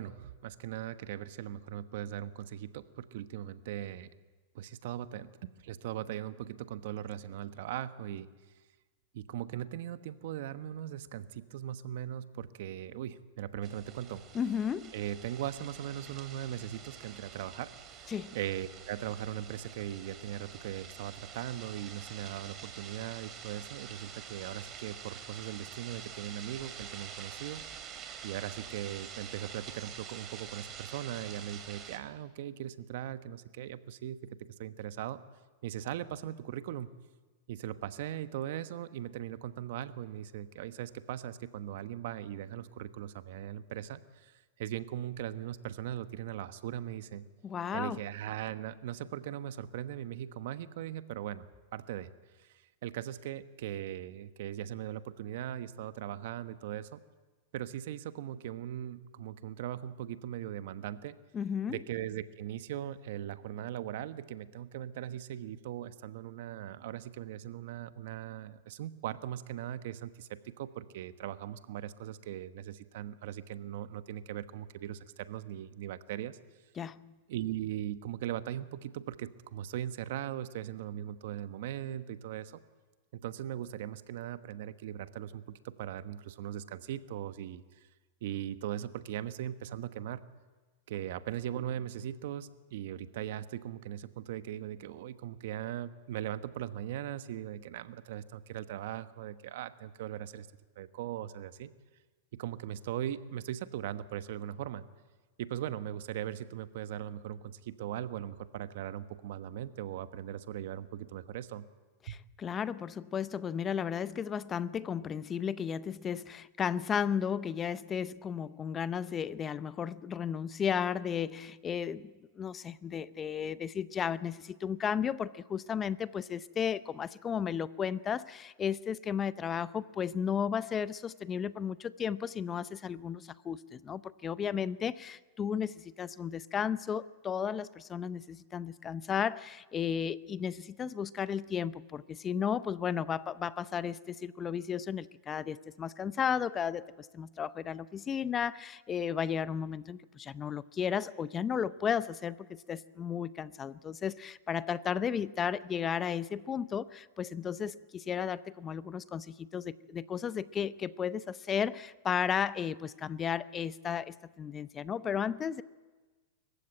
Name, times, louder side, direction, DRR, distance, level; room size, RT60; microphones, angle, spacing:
voice 1, 0.0-4.1 4.5-5.3 5.6-8.3 9.1-14.2 14.9-35.2 35.6-36.9 37.5-47.2 47.7-51.5 51.7-52.1 52.4-57.0 57.5-61.2 61.7-76.4 77.3-82.6 83.2-87.6 88.2-90.2 90.9-100.5 100.8-101.7 102.3-104.8 105.4-111.6 112.1-112.2, right 11 dB, 70° right, 12 dB, 1.1 m, -39 dB
sound 1, 13.6-32.0, right 8 dB, 35° right, 3.1 m, -47 dB
voice 2, 14.3-14.9 18.1-18.3 47.4-48.0 61.3-61.8 76.8-77.1 112.0-122.1 122.4-152.4 152.7-165.6, left 7 dB, 25° left, 17 dB, 0.6 m, -34 dB
25.5 x 15.0 x 8.9 m, 1.3 s
hypercardioid pair, 120°, 0 cm